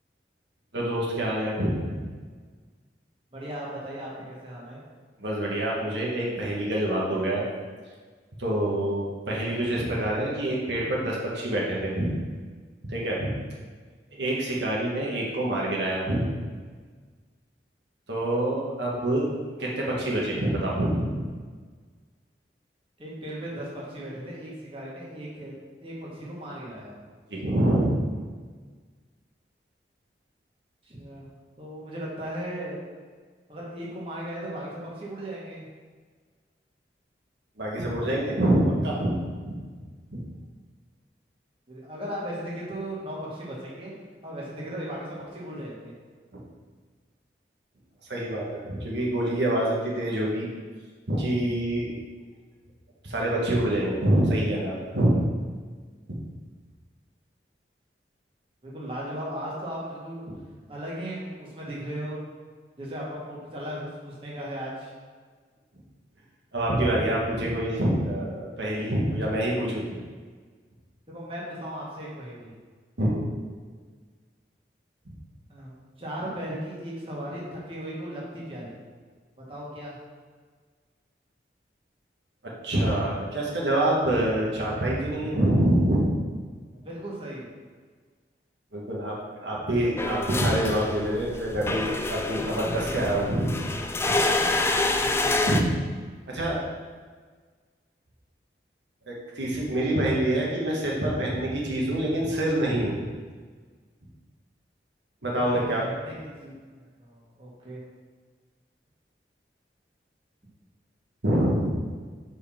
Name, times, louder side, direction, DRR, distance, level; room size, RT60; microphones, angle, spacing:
voice 1, 0.7-2.0 5.2-7.4 8.4-12.1 12.9-13.3 14.1-16.2 18.1-19.3 19.6-21.2 27.3-28.0 37.6-39.2 39.4-39.5 40.1-40.2 46.3-46.4 48.0-50.5 51.1-52.0 53.0-55.2 56.1-56.2 60.3-60.4 66.5-70.0 73.0-73.2 82.6-86.1 88.7-93.5 94.1-94.2 95.5-95.7 96.3-96.7 99.1-103.0 105.2-105.8 111.2-111.7, right 1 dB, 80° right, -4 dB, 1.5 m, -26 dB
voice 2, 3.3-4.8 9.4-9.7 23.0-25.5 25.8-26.9 30.9-31.3 31.6-32.8 33.5-35.7 41.7-43.9 44.2-45.9 58.6-60.3 60.7-62.2 62.8-64.9 71.1-72.5 75.5-78.8 79.5-80.0 86.8-87.5 94.4-94.7 95.0-95.3 105.3-106.1 106.4-107.8, equal, 30° right, -6 dB, 1.6 m, -37 dB
sound 1, 90.0-95.6, left 2 dB, 15° left, 0.3 m, -27 dB
5.4 x 4.7 x 5.8 m, 1.5 s
head